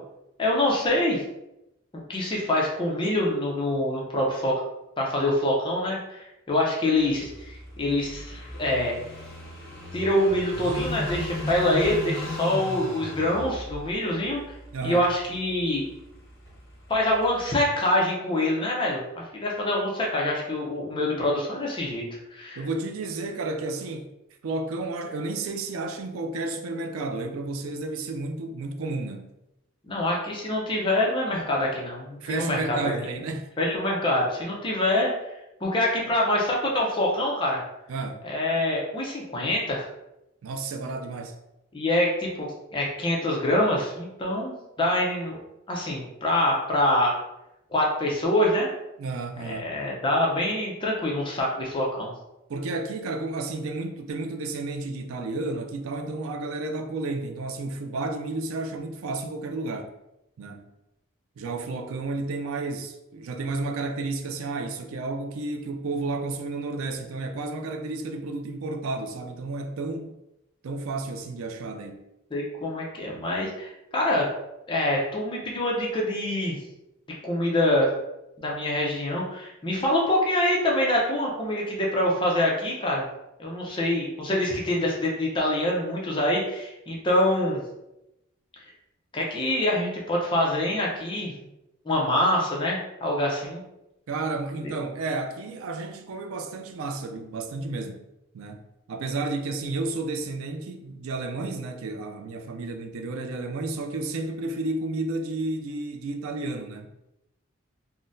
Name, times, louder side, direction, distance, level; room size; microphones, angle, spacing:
voice 1, 0.4-1.2 2.1-4.6 5.0-8.9 9.9-14.4 14.8-15.8 16.9-22.0 22.3-22.6 29.9-33.1 33.6-35.1 35.6-37.6 38.2-39.9 41.7-45.4 45.7-47.2 47.7-48.7 49.4-52.1 72.3-74.3 74.7-76.6 77.2-77.9 78.4-83.0 83.4-87.6 89.1-91.3 91.9-93.6, left 1 dB, 25° left, 0.5 m, -25 dB
Car passing by / Idling, 6.9-17.6, left 1 dB, 50° left, 1.0 m, -37 dB
voice 2, 14.7-15.0 22.6-24.1 24.4-29.3 32.2-33.5 37.9-38.2 40.4-41.3 49.0-49.7 52.5-59.9 60.4-60.7 61.4-70.2 70.6-72.0 94.1-98.1 98.3-106.9, right 3 dB, 85° right, 0.4 m, -32 dB
3.7 x 2.1 x 2.6 m
head